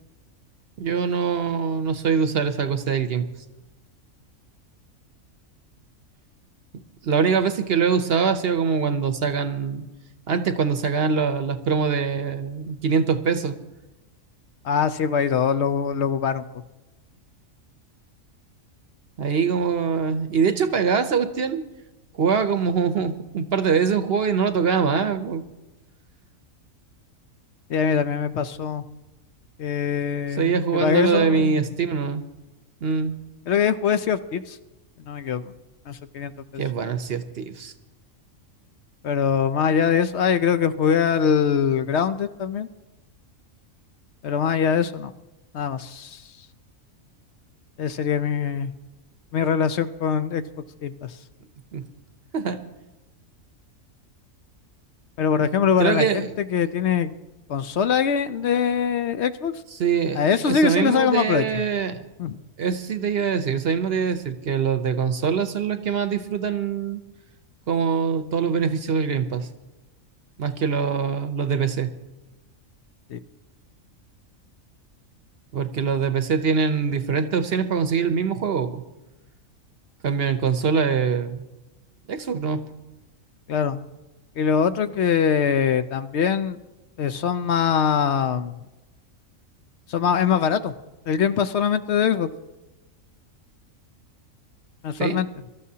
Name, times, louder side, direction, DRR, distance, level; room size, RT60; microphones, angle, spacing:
voice 1, 0.8-3.3 7.0-9.8 10.3-13.5 19.2-21.6 22.1-25.4 30.4-32.2 32.8-33.1 36.6-37.7 51.7-51.8 52.3-52.6 55.8-56.3 59.8-60.2 60.4-62.0 62.6-67.0 67.7-69.5 70.4-71.9 75.5-78.8 80.0-81.4 82.1-82.6 95.0-95.2, right 6 dB, 55° right, 10 dB, 0.9 m, -23 dB
voice 2, 14.6-16.4 27.7-28.8 29.6-31.7 33.5-34.6 35.1-35.5 35.9-36.6 39.0-42.7 44.2-45.1 45.5-46.2 47.8-48.7 49.3-50.4 50.8-51.2 55.2-57.1 57.5-59.5 60.1-61.4 62.2-62.4 73.1-73.2 83.5-83.8 84.4-86.6 87.0-88.5 89.9-90.7 91.1-92.3 94.8-95.3, left 7 dB, 65° left, 11 dB, 0.8 m, -23 dB
24.0 x 13.0 x 2.8 m, 1.1 s
omnidirectional pair, 1.4 m